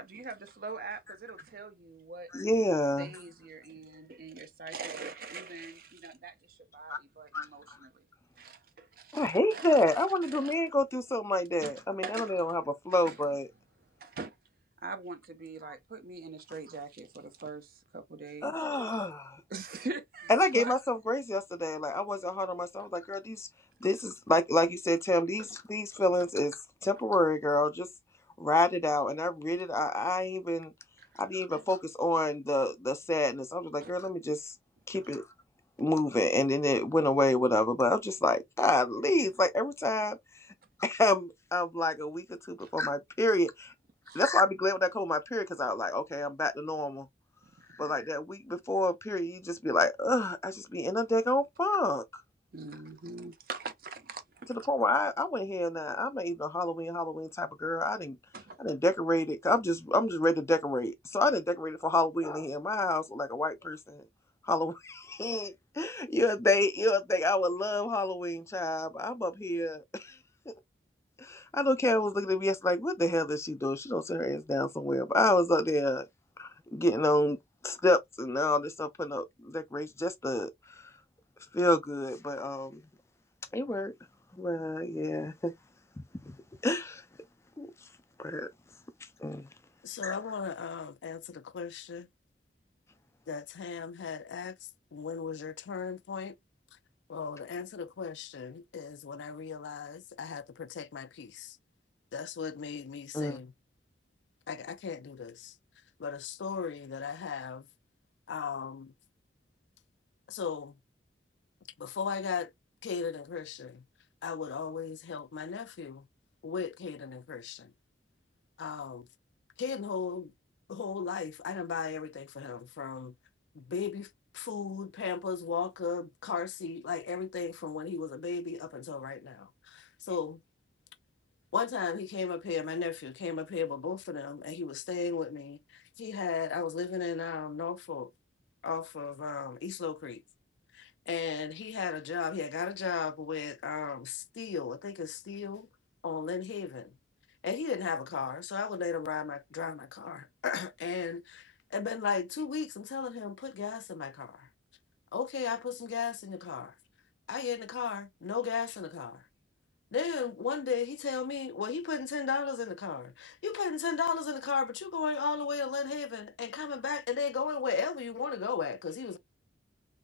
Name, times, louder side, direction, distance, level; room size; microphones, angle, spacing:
voice 1, 0.0-2.3 3.0-8.0 8.4-10.5 11.6-11.7 12.0-12.4 12.9-13.2 14.0-14.3 14.8-19.1 19.5-20.7 31.0-31.2 31.5-31.7 33.8-33.9 34.9-35.1 42.6-42.7 44.1-44.2 52.5-54.6 58.3-58.6, right 4 dB, 50° right, 0.6 m, -43 dB
voice 2, 2.3-3.1 6.9-7.0 7.3-7.5 9.1-13.5 15.6-15.7 18.4-19.4 20.3-23.5 23.8-27.9 28.4-30.7 31.2-34.5 34.9-35.2 35.8-40.2 40.8-43.7 44.1-47.1 47.7-52.2 54.5-58.2 58.6-64.0 64.4-70.2 70.5-70.6 71.2-76.1 76.4-77.4 77.6-80.5 80.8-80.9 81.5-82.8 83.5-83.9 84.3-85.5 86.2-86.3 86.6-87.0 87.6-87.7 88.2-88.5 89.2-89.5 90.0-90.1 103.1-103.4, left 1 dB, 15° left, 0.4 m, -29 dB
voice 3, 89.8-92.1 93.3-94.6 94.9-96.3 97.1-101.6 102.1-103.5 104.5-105.5 106.0-107.6 108.3-108.9 110.3-110.7 111.8-112.5 112.8-113.8 114.2-116.0 116.4-117.7 118.6-119.1 119.6-120.3 120.7-123.1 123.6-124.1 124.3-130.4 131.5-135.6 136.0-138.1 138.6-140.2 140.7-145.7 146.0-146.9 147.4-154.5 155.1-156.7 157.3-159.2 159.9-169.2, left 6 dB, 85° left, 0.4 m, -35 dB
3.7 x 2.7 x 2.3 m
head